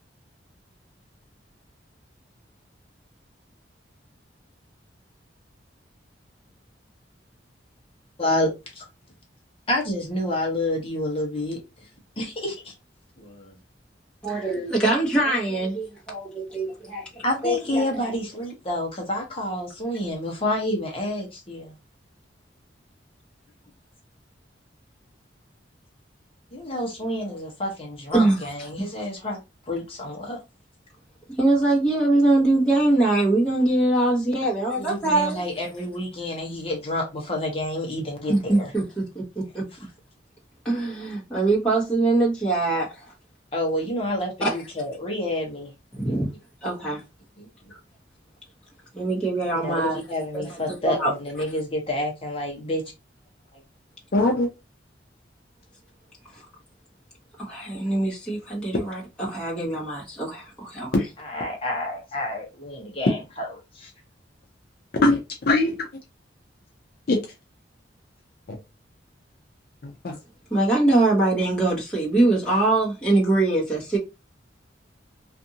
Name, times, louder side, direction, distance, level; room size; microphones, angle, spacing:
voice 1, 8.2-8.8 9.7-11.6 12.2-12.6 13.2-13.4 17.2-21.7 26.5-29.4 29.7-30.4 34.7-38.7 43.5-45.7 46.1-46.2 47.4-47.5 49.5-52.8 61.3-63.5 63.8-63.9, left 1 dB, 30° left, 0.9 m, -29 dB
voice 2, 14.2-18.1 28.1-28.5 31.4-35.4 38.3-39.6 40.6-43.0 44.4-44.6 46.0-46.3 46.6-47.0 48.9-50.0 50.3-51.1 57.4-60.9 70.5-74.0, right 2 dB, 5° left, 1.1 m, -23 dB
voice 3, 54.1-54.5 65.0-65.8 67.1-67.2 68.5-68.6 69.8-70.2, left 2 dB, 55° left, 0.5 m, -21 dB
2.6 x 2.5 x 2.6 m
head